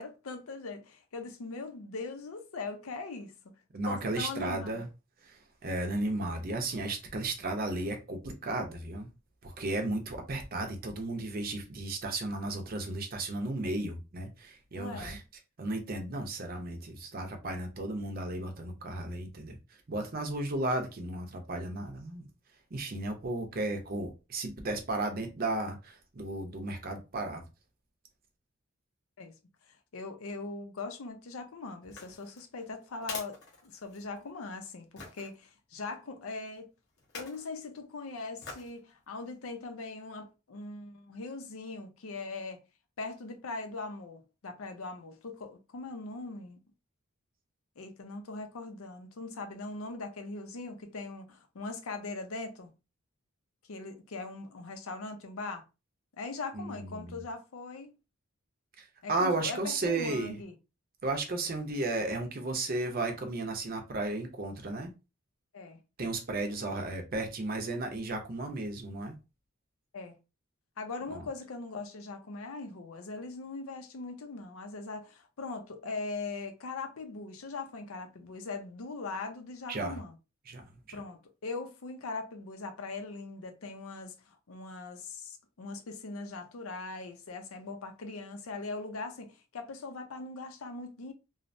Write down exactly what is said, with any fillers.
tanta gente. Eu disse, meu Deus do céu, o que é isso? Não, aquela estrada é animada. E assim, aquela estrada ali é complicada, viu? Porque é muito apertada e todo mundo, em vez de, de estacionar nas outras ruas, estaciona no meio, né? E eu, é. eu não entendo, não, sinceramente. Isso tá atrapalhando todo mundo ali, botando o carro ali, entendeu? Bota nas ruas do lado, que não atrapalha nada. Enfim, né? O povo quer, se pudesse parar dentro da, do, do mercado, parava. É isso. Eu, eu gosto muito de Jacumã, viu? Eu sou suspeita de falar sobre Jacumã, assim, porque Jacumã, é, eu não sei se tu conhece, onde tem também uma, um riozinho que é perto de Praia do Amor, da Praia do Amor. Tu, como é o nome? Eita, não tô recordando. Tu não sabe não o nome daquele riozinho que tem um, umas cadeiras dentro? Que, ele, que é um, um restaurante, um bar? É em Jacumã, e como tu Hum. já foi, é, Ah, eu acho é que eu perto de sei. Mangue. Eu acho que eu sei onde é. É um que você vai caminhando assim na praia e encontra, né? É, Tem uns prédios ao- é, pertinho, mas é na, em Jacumã mesmo, não é? é. Agora, uma coisa Pronto. que eu não gosto de Jacumã é as ruas. Eles não investem muito, não. Às vezes, a- pronto, é, Carapibus. Tu já foi em Carapibus? É do lado de Já, Jacumã. já, já. Pronto, eu fui em Carapibus, a praia é linda, tem umas, umas, umas piscinas naturais, é assim, é bom para criança, e ali é o lugar assim, que a pessoa vai para não gastar muito dinheiro.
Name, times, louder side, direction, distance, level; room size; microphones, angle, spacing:
voice 1, 0.0-3.3 3.9-4.8 14.8-15.2 29.2-29.3 29.7-36.7 37.1-42.6 43.0-46.6 47.8-52.7 53.7-55.6 56.2-57.9 59.0-60.5 65.5-65.8 69.9-70.1 70.8-80.1 80.9-91.1, left 3 dB, 80° left, 0.5 m, -40 dB
voice 2, 3.7-4.9 5.2-9.1 9.4-15.2 15.6-19.6 19.9-22.3 22.7-27.5 56.5-57.2 58.8-60.4 61.0-64.9 66.0-69.1 71.1-71.3 79.7-80.0 80.5-81.0, right 2 dB, 45° right, 0.6 m, -34 dB
sound 1, 31.8-34.3 35.0-35.3 37.0-37.5 38.4-38.8 39.3-39.4, left 4 dB, 55° left, 1.0 m, -44 dB
3.1 x 2.0 x 2.5 m
head